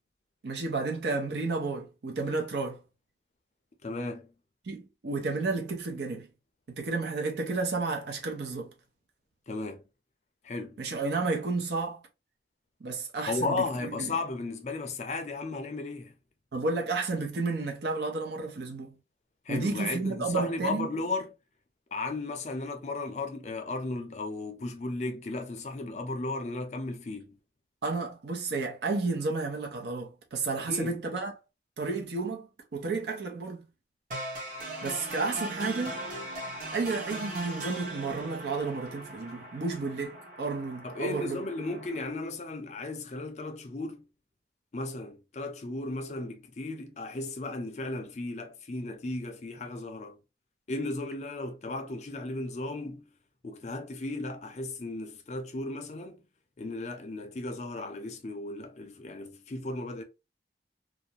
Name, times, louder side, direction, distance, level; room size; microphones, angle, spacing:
voice 1, 0.4-2.8 4.6-6.3 6.7-8.7 10.8-12.0 12.8-14.2 16.5-18.9 19.5-20.9 27.8-31.3 31.8-33.6 34.8-36.0 36.7-41.4, right 3 dB, 75° right, 0.5 m, -32 dB
voice 2, 3.8-4.3 9.5-9.8 10.4-10.8 13.3-16.2 19.5-21.3 21.9-27.4 30.6-30.9 40.8-44.1 44.7-50.2 50.7-53.1 53.4-56.2 56.6-60.0, left 2 dB, 40° left, 0.4 m, -35 dB
sound 1, 34.1-42.1, right 1 dB, 45° right, 0.9 m, -39 dB
2.4 x 2.0 x 2.8 m
head